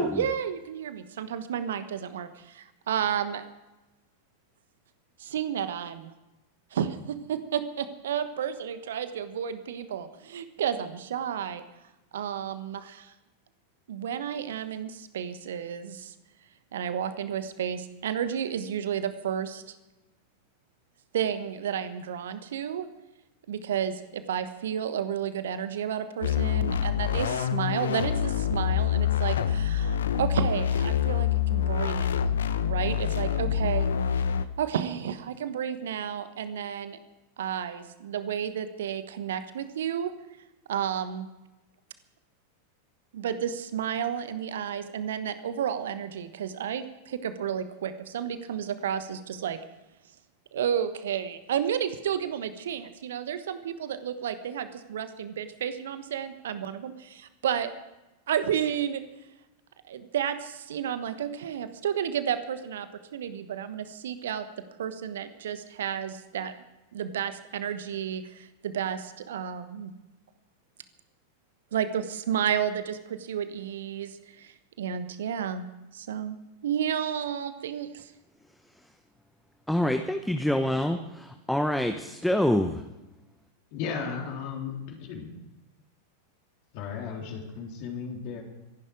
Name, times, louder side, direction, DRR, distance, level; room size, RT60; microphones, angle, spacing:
voice 1, 0.0-3.4 5.2-6.1 6.7-11.6 12.1-13.1 13.9-16.1 16.7-19.7 21.1-22.9 23.5-32.1 32.7-37.0 37.4-40.1 40.7-41.3 43.1-49.6 50.5-57.7 58.3-59.0 59.9-64.4 64.8-66.5 66.9-69.9 71.7-75.7 75.9-76.4 76.6-78.1, right 9 dB, 60° right, 11 dB, 1.2 m, -31 dB
sound 1, 26.2-34.4, left 9 dB, 65° left, 0.9 m, -26 dB
voice 2, 79.7-82.8, left 1 dB, ahead, 7 dB, 1.0 m, -26 dB
voice 3, 83.7-85.3 86.7-88.4, left 6 dB, 45° left, 0 dB, 3.6 m, -35 dB
26.0 x 11.0 x 4.9 m, 1.0 s
figure-of-eight pair, 90°, 0 cm